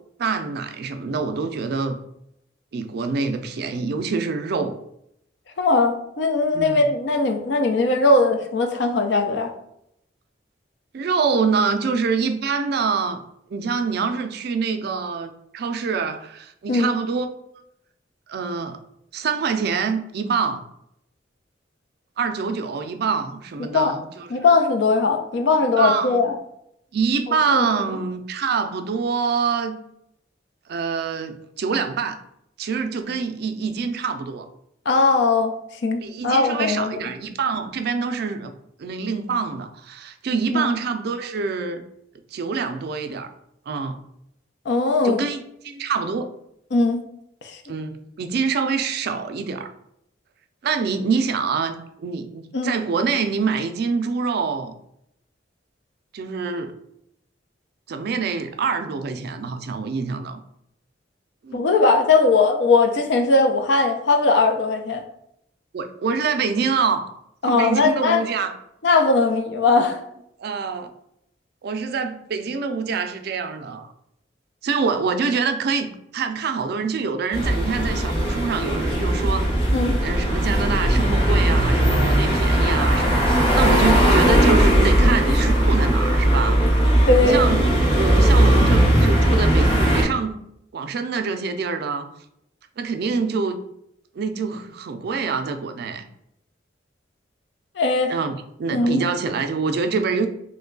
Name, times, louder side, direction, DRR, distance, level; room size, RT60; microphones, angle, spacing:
voice 1, 0.2-2.0 2.7-4.8 6.5-6.8 10.9-13.2 13.5-17.3 18.3-18.8 19.1-20.6 22.2-24.3 25.8-26.2 26.9-29.8 30.7-32.2 32.6-34.5 36.0-38.5 38.8-41.8 42.3-43.3 43.7-44.0 45.0-46.3 47.7-49.7 50.6-54.7 56.1-56.7 57.9-60.4 61.4-61.7 65.7-67.1 67.4-68.5 70.4-70.9 71.6-73.9 74.6-79.5 80.0-86.6 87.2-90.4 90.7-92.1 92.8-93.6 94.1-96.0 98.1-100.3, right 5 dB, 60° right, 7 dB, 0.4 m, -25 dB
voice 2, 5.6-9.5 16.7-16.9 23.6-23.9 24.3-26.3 27.5-27.7 34.9-35.6 35.8-36.9 40.5-40.7 44.7-45.2 46.7-47.0 47.4-47.6 52.5-52.7 61.5-65.0 67.4-68.2 68.8-70.0 79.7-80.0 87.1-87.4 97.8-98.1 98.7-99.1, left 3 dB, 65° left, 6 dB, 0.5 m, -19 dB
sound 1, 77.3-90.0, right 1 dB, 30° left, 1.0 m, -18 dB
3.0 x 2.2 x 3.7 m, 0.77 s
head